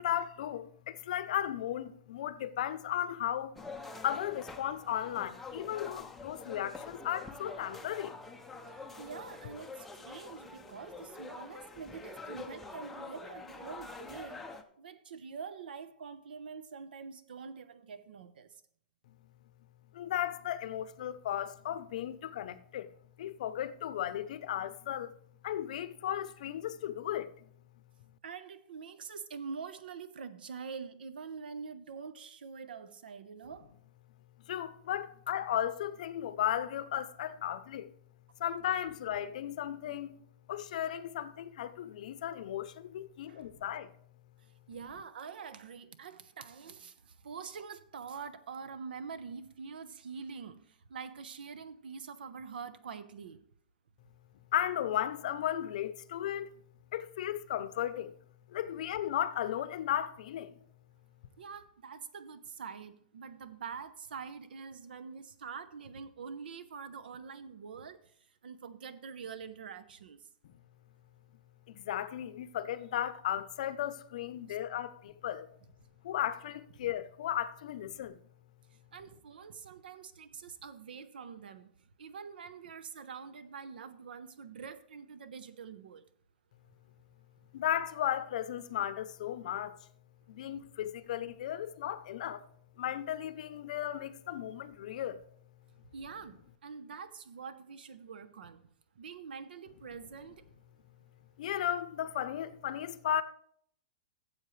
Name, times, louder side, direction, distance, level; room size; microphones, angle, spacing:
voice 1, 0.0-3.6 4.0-8.2 19.9-22.9 23.2-25.1 25.4-27.4 34.5-37.9 38.4-40.2 40.5-43.9 54.5-56.5 56.9-58.2 58.5-60.6 71.7-75.5 76.0-78.2 87.5-89.8 90.3-92.4 92.8-95.2 101.4-103.2, left 11 dB, 50° left, 0.6 m, -35 dB
sound 1, 3.6-14.6, left 3 dB, 5° left, 0.5 m, -46 dB
voice 2, 8.7-14.5 14.8-18.6 28.2-33.7 43.3-43.5 44.7-53.4 61.4-70.3 74.5-74.6 78.7-86.0 95.9-98.7 98.9-100.5, right 6 dB, 90° right, 0.9 m, -45 dB
14.0 x 7.4 x 3.2 m
supercardioid pair, 170°, 5 cm